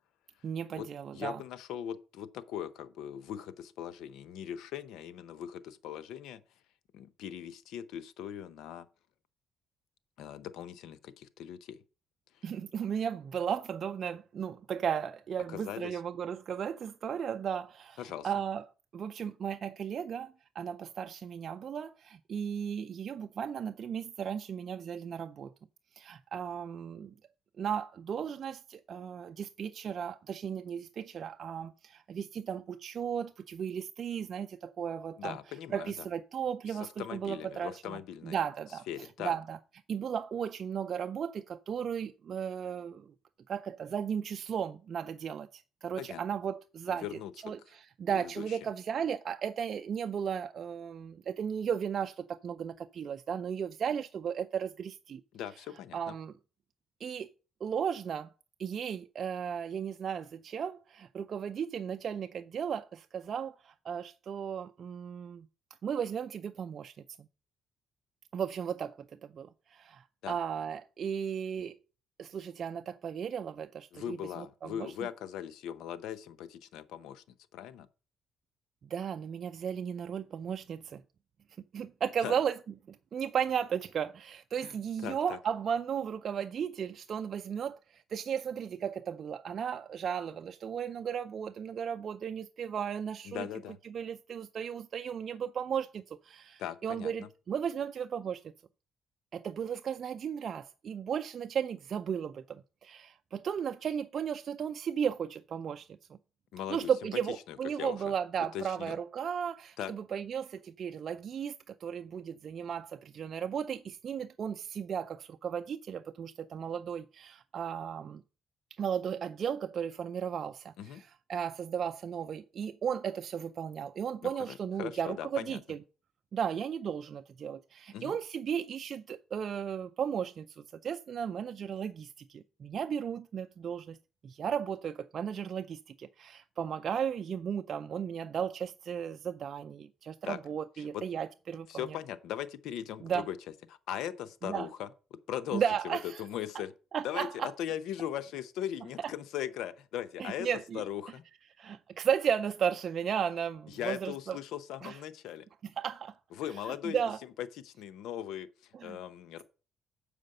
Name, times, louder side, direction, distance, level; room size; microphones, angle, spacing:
voice 1, 0.4-1.4 12.4-18.6 18.9-25.5 25.9-27.1 27.6-35.4 35.7-39.6 39.9-43.1 43.5-55.2 55.9-56.3 57.0-57.3 57.6-58.3 58.6-65.5 65.8-67.3 68.3-71.8 72.2-74.9 78.8-81.0 81.7-82.6 82.9-93.5 93.8-98.5 99.3-106.2 106.7-118.2 118.8-125.8 126.3-134.0 134.2-142.0 143.0-143.3 144.4-144.7 145.5-146.2 146.5-146.6 146.9-147.5 150.2-150.8 151.6-154.4 154.8-155.0 155.6-156.2 156.7-157.2 158.7-159.0, right 8 dB, 55° right, 0.4 m, -35 dB
voice 2, 1.1-6.4 6.9-8.9 10.2-11.8 12.3-12.4 15.5-16.0 18.0-18.3 35.2-36.1 36.7-38.4 38.9-39.4 46.0-46.2 46.9-47.3 48.2-48.6 55.3-56.2 70.2-70.4 73.9-77.2 77.5-77.9 82.2-82.4 84.6-85.4 93.2-93.8 96.6-97.3 106.5-106.9 107.5-108.1 108.5-109.0 109.8-109.9 120.8-121.0 124.2-125.6 127.9-128.2 140.2-140.4 140.8-141.0 141.7-143.4 143.7-144.9 145.3-146.7 147.0-150.5 150.7-151.2 153.7-155.5 156.3-159.4, left 10 dB, 90° left, 0.6 m, -39 dB
7.5 x 5.0 x 6.4 m
cardioid pair, 90°, 0 cm